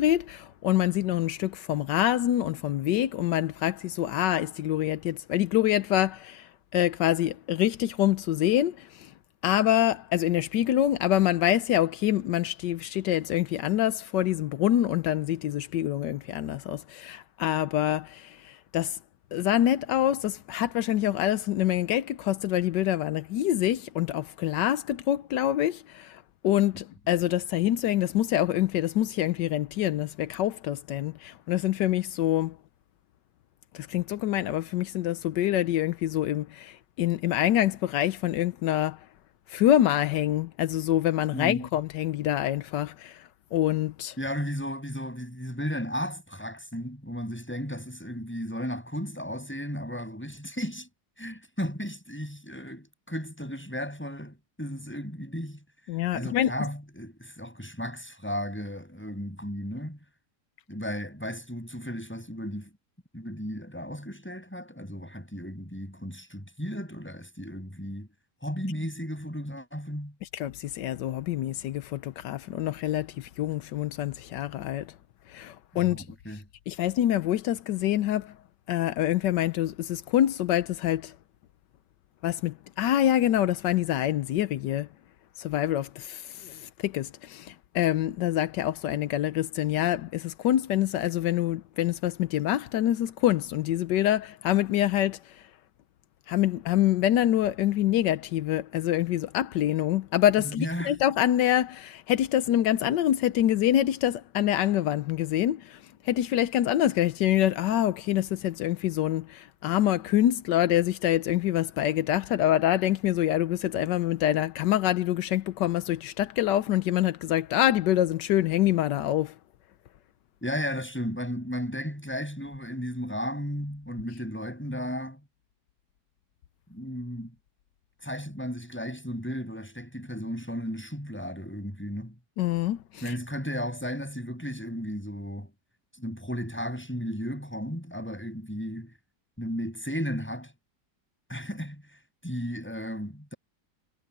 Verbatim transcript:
dreht und man sieht noch ein Stück vom Rasen und vom Weg und man fragt sich so, ah, ist die Gloriette jetzt, weil die Gloriette war äh, quasi richtig rum zu sehen, aber, also in der Spiegelung, aber man weiß ja, okay, man steht, steht ja jetzt irgendwie anders vor diesem Brunnen und dann sieht diese Spiegelung irgendwie anders aus. Aber das sah nett aus, das hat wahrscheinlich auch alles eine Menge Geld gekostet, weil die Bilder waren riesig und auf Glas gedruckt, glaube ich. Und also das da hinzuhängen, das muss ja auch irgendwie, das muss sich ja irgendwie rentieren. Das, wer kauft das denn? Und das sind für mich so, das klingt so gemein, aber für mich sind das so Bilder, die irgendwie so im, in, im Eingangsbereich von irgendeiner Firma hängen. Also so, wenn man reinkommt, hängen die da einfach. Und ja, wie so, wie so wie diese Bilder in Arztpraxen, wo man sich denkt, das ist irgendwie, soll nach Kunst aussehen, aber so richtig, richtig äh, künstlerisch wertvoll ist es irgendwie nicht. Ja, also ich mein, klar, ist auch Geschmacksfrage irgendwie, ne? Weil, weißt du zufällig was über die, über die da ausgestellt hat? Also hat die irgendwie Kunst studiert oder ist die irgendwie hobbymäßige Fotografin? Ich glaube, sie ist eher so hobbymäßige Fotografin und noch relativ jung, fünfundzwanzig Jahre alt. Und oh, okay. Ich weiß nicht mehr, wo ich das gesehen habe, äh, aber irgendwer meinte, es ist Kunst, sobald es halt was mit... Ah ja, genau, das war in dieser einen Serie, Survival of the Thickest. Ähm, da sagt ja auch so eine Galeristin, ja, es ist Kunst, wenn es also wenn du, wenn es was mit dir macht, dann ist es Kunst. Und diese Bilder haben mit mir halt Haben, haben, wenn dann nur irgendwie negative, also irgendwie so Ablehnung. Aber das liegt ja vielleicht auch an der, hätte ich das in einem ganz anderen Setting gesehen, hätte ich das an der Angewandten gesehen, hätte ich vielleicht ganz anders gedacht. Ich hätte mir gedacht, ah, okay, das ist jetzt irgendwie so ein armer Künstler, der sich da jetzt irgendwie was bei gedacht hat. Aber da denke ich mir so, ja, du bist jetzt einfach mit deiner Kamera, die du geschenkt bekommen hast, durch die Stadt gelaufen und jemand hat gesagt, ah, die Bilder sind schön, häng die mal da auf. Ja, ja, das stimmt. Man, man denkt gleich nur in diesem Rahmen und mit den Leuten da, zeichnet man sich gleich so ein Bild oder steckt die Person schon in eine Schublade irgendwie, ne? Mhm. Ich meine, es könnte ja auch sein, dass sie wirklich irgendwie so aus einem proletarischen Milieu kommt, aber irgendwie eine Mäzenin hat, die ähm,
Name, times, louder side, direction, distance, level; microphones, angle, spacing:
voice 1, 0.0-9.1 9.4-19.0 19.3-32.6 33.7-39.0 39.5-43.2 43.5-44.2 55.9-56.5 70.3-74.9 75.3-76.0 76.7-78.3 78.7-81.1 82.2-84.9 85.4-95.2 96.3-105.8 106.0-119.3 132.4-132.8 133.1-133.2, left 12 dB, 85° left, 1.4 m, -26 dB
voice 2, 41.3-41.7 44.2-50.9 51.2-55.6 56.0-60.0 60.7-62.7 63.1-68.1 68.4-70.2 75.7-76.5 100.4-101.0 120.4-125.2 126.7-127.4 128.0-132.2 133.0-135.5 135.9-138.9 139.4-140.5 141.3-143.3, equal, 5° left, 7.1 m, -34 dB
omnidirectional pair, 1.8 m